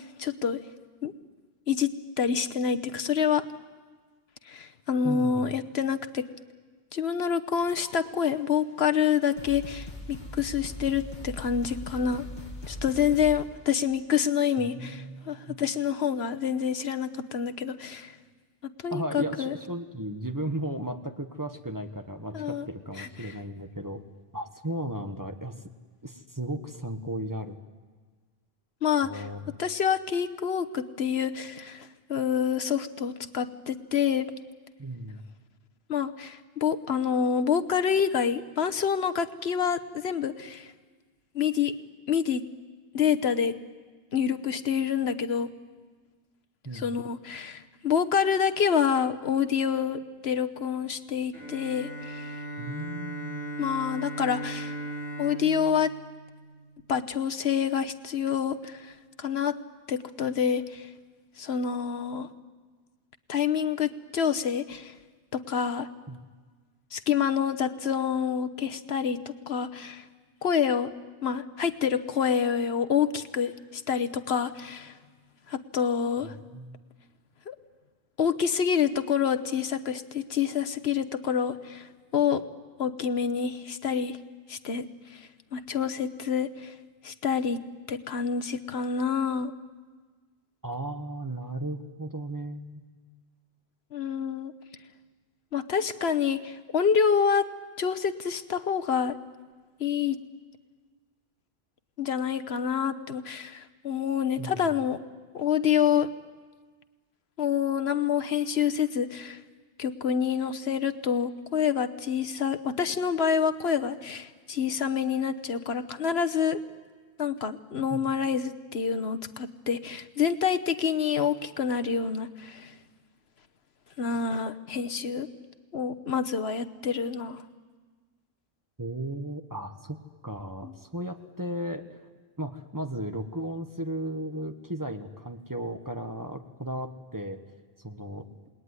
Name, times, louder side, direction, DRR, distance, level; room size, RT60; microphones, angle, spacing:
voice 1, 0.2-0.6 1.0-1.1 1.7-3.4 4.5-6.3 6.9-12.2 12.7-18.1 18.6-19.5 22.3-22.7 23.0-23.3 28.8-29.3 29.6-34.3 35.9-40.7 41.3-41.7 42.1-42.4 42.9-43.5 44.1-45.5 46.7-52.3 53.6-54.7 55.2-55.9 56.9-58.9 59.2-59.6 59.9-60.9 61.4-62.3 63.3-64.9 65.3-65.9 66.9-69.2 69.5-70.0 70.4-70.9 71.2-74.9 75.5-76.3 77.5-77.6 78.2-82.4 82.8-84.2 84.5-84.8 85.1-85.2 85.5-86.7 87.0-87.6 87.9-89.5 93.9-94.5 95.5-97.5 97.8-99.1 99.8-100.2 102.0-105.0 105.3-106.1 107.4-109.4 109.8-116.6 117.2-122.7 124.0-125.3 125.7-127.4 130.6-130.7, left 7 dB, 80° left, 10 dB, 1.3 m, -27 dB
voice 2, 5.0-5.5 14.6-15.6 18.9-24.0 24.3-25.6 26.0-27.6 29.0-29.5 34.8-35.2 46.6-46.9 52.6-53.4 66.1-66.2 76.2-76.8 90.6-92.8 104.4-104.6 117.9-118.0 128.8-130.0 130.2-131.8 132.4-137.4 137.8-138.2, right 1 dB, 20° right, 6 dB, 1.3 m, -35 dB
Heavy Mounted Assault Plasma Gun, 7.6-8.2 9.0-9.1 9.4-13.6, left 1 dB, 45° left, 2.5 m, -40 dB
Bowed string instrument, 51.3-57.0, right 2 dB, 65° left, 3.8 m, -38 dB
28.0 x 20.0 x 9.7 m, 1.4 s
omnidirectional pair, 1.0 m